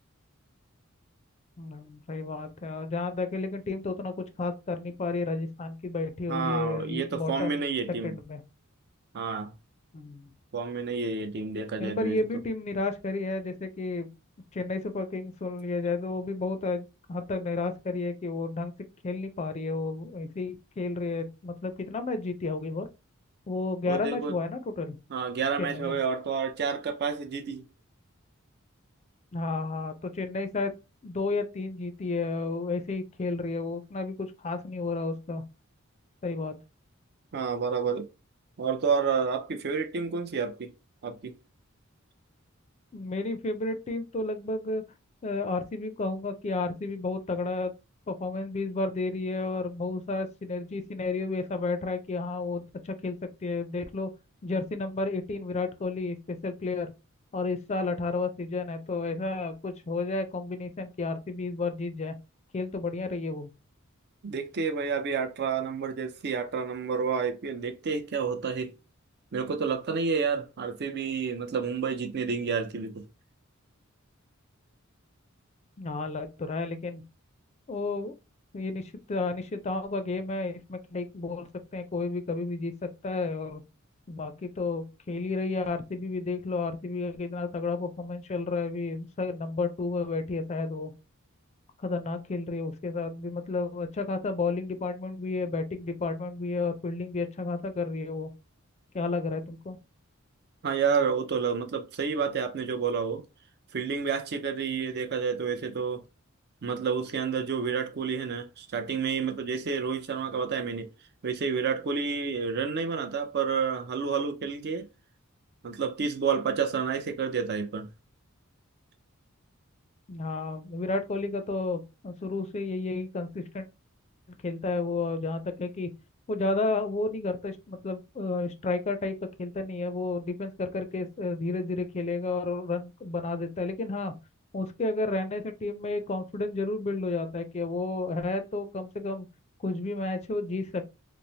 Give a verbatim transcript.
हम्म, सही बात है। और जहाँ तक है, लेकिन टीम तो उतना कुछ खास कर नहीं पा रही है, राजस्थान की बैठी हुई हाँ, ये है तो फॉर्म में बॉटम नहीं है टीम। सेकंड में। हाँ, हम्म। फॉर्म में नहीं है ये टीम, देखा नहीं, जाए तो पर ये वैसे भी तो। टीम निराश करी है, जैसे कि चेन्नई सुपर किंग्स सुन लिया जाए तो वो भी बहुत हद तक निराश करी है कि वो ढंग से खेल नहीं पा रही है, वो ऐसे ही खेल रही है। मतलब कितना मैच जीती होगी वो वो वो ग्यारह मैच देखो, हुआ है ना टोटल हाँ ग्यारह मैच चेन्नई हो गए, का। और तो और चार का पास जीती। हाँ हाँ, तो चेन्नई शायद दो या तीन जीती है, वो ऐसे ही खेल रही है, वो उतना भी कुछ खास नहीं हो रहा उसका। सही बात। हाँ बराबर। और तो और आपकी फेवरेट टीम कौन सी है आपकी? आपकी? मेरी फेवरेट टीम तो लगभग आरसीबी कहूंगा कि आरसीबी बहुत तगड़ा परफॉर्मेंस भी इस बार दे रही है, और बहुत सारा सिनर्जी सिनेरियो भी ऐसा बैठ रहा है कि हाँ वो अच्छा खेल सकती है। देख लो, Jersey number eighteen Virat Kohli special player, और इस साल अठारहवां सीजन है, तो ऐसा कुछ हो जाए कॉम्बिनेशन कि आरसीबी इस बार जीत जाए। खेल तो बढ़िया रही है वो। देखते हैं भाई, अभी अठारह नंबर जर्सी, अठारह नंबर वो आईपीएल, देखते हैं क्या होता है। मेरे को तो लगता नहीं है यार आरसीबी, मतलब मुंबई जीतने देंगे आरसीबी को। हाँ लग तो रहा है, लेकिन वो ये निश्चित अनिश्चितताओं का गेम है, इसमें क्या ही बोल सकते हैं, कोई भी कभी भी जीत सकता है। और बाकी तो खेल ही रही है आरसीबी भी, देख लो आरसीबी का कितना तगड़ा परफॉर्मेंस चल रहा है अभी। नंबर टू में बैठी है शायद वो, खतरनाक खेल रही है। उसके साथ भी मतलब अच्छा खासा बॉलिंग डिपार्टमेंट भी है, बैटिंग डिपार्टमेंट भी है, और फील्डिंग भी अच्छा खासा कर रही है वो। क्या लग रहा है तुमको? हाँ यार, वो तो ल- मतलब सही बात है आपने जो बोला वो। फील्डिंग भी अच्छी कर रही है, देखा जाए तो वैसे तो। मतलब उसके अंदर जो विराट कोहली है ना, स्टार्टिंग में ही मतलब जैसे रोहित शर्मा का बताया मैंने, वैसे ही विराट कोहली रन नहीं बनाता, पर हल्लू हल्लू खेल के मतलब तीस बॉल पचास रन ऐसे कर देता है पर। हाँ, विराट कोहली का तो शुरू से ये यही कंसिस्टेंट खेलता है वो। जहाँ तक है कि वो ज़्यादा वो नहीं करता, मतलब स्ट्राइकर टाइप का खेलता नहीं है वो, डिफेंस कर करके धीरे धीरे खेलेगा और रन बना देता है। लेकिन हाँ, उसके अगर रहने से टीम में एक कॉन्फिडेंस जरूर बिल्ड हो जाता है कि वो है तो कम से कम कुछ भी मैच हो जीत सकते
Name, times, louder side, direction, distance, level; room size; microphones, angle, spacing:
voice 1, 1.6-7.6 8.0-8.4 9.9-10.3 11.8-14.1 14.5-18.7 19.0-22.9 23.5-25.0 25.6-26.0 29.3-30.7 31.0-35.4 36.2-36.6 42.9-44.8 45.2-47.7 48.1-53.2 53.4-54.1 54.4-56.9 57.3-62.2 62.5-63.5 75.8-77.0 77.7-78.1 78.5-78.8 79.1-81.5 81.7-83.6 84.1-90.9 91.8-98.3 98.9-99.8 120.1-123.7 124.4-125.9 126.3-134.1 134.5-139.3 139.6-140.9, left 3 dB, 30° left, 0.4 m, -32 dB
voice 2, 6.3-8.1 9.1-9.5 10.5-12.2 23.9-24.4 25.1-27.6 37.3-38.1 38.6-40.7 41.0-41.4 64.2-68.7 69.3-73.1 100.6-103.2 103.7-106.0 106.6-110.9 111.2-114.9 115.6-117.9, right 5 dB, 50° right, 0.5 m, -29 dB
3.1 x 2.0 x 2.7 m
head